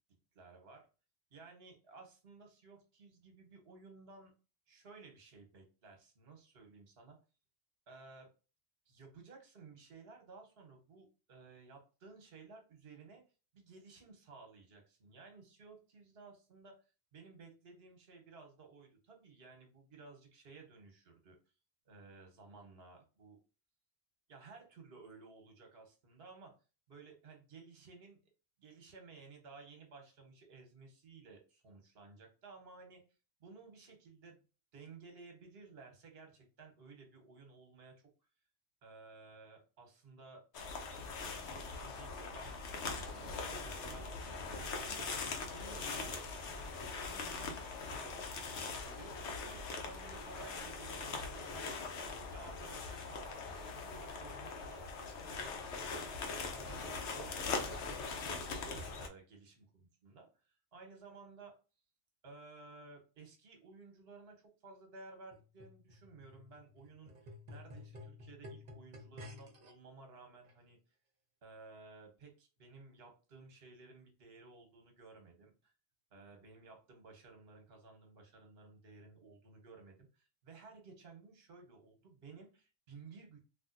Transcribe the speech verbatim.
Hobbit'ler var. Yani aslında Sea of Thieves gibi bir oyundan şöyle bir şey beklersin. Nasıl söyleyeyim sana? Ee, yapacaksın bir şeyler, daha sonra bu e, yaptığın şeyler üzerine bir gelişim sağlayacaksın. Yani Sea of Thieves'de aslında benim beklediğim şey biraz da oydu. Tabii yani bu birazcık şeye dönüşürdü e, zamanla. Bu ya her türlü öyle olacak aslında ama böyle hani gelişenin gelişemeyeni, daha yeni başlamışı ezmesiyle sonuçlanacaktı ama hani bunu bir şekilde dengeleyebilirlerse gerçekten öyle bir oyun olmaya çok eee, aslında eee, gelişim konusunda. Aynı zamanda eee, eski oyuncularına çok fazla değer verdiklerini düşünmüyorum. Ben oyunun neredeyse Türkiye'de ilk oyuncularından olmama rağmen hani eee, pek benim yaptığım şeylerin bir değeri olduğunu görmedim. Eee, benim yaptığım başarımların, kazandığım başarımların değerinin olduğunu görmedim. Ve her geçen gün şöyle oldu. Benim bin bir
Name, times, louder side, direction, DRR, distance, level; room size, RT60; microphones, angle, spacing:
voice 1, 0.3-0.9 1.3-4.3 4.7-7.2 7.9-8.3 8.9-13.2 13.5-16.8 17.1-21.4 21.8-23.4 24.3-26.5 26.9-28.2 28.6-33.0 33.4-34.4 34.7-37.9 38.8-40.4 41.3-45.2 45.5-51.9 52.3-58.0 58.4-61.6 62.2-70.8 71.4-75.7 76.1-83.4, right 4 dB, 60° right, 3 dB, 1.1 m, -56 dB
sound 1, 40.5-59.1, left 4 dB, 80° left, 1.0 m, -42 dB
sound 2, 65.3-69.7 70.5-70.6, left 2 dB, 45° right, 0.7 m, -52 dB
3.5 x 2.5 x 2.5 m, 0.33 s
omnidirectional pair, 1.2 m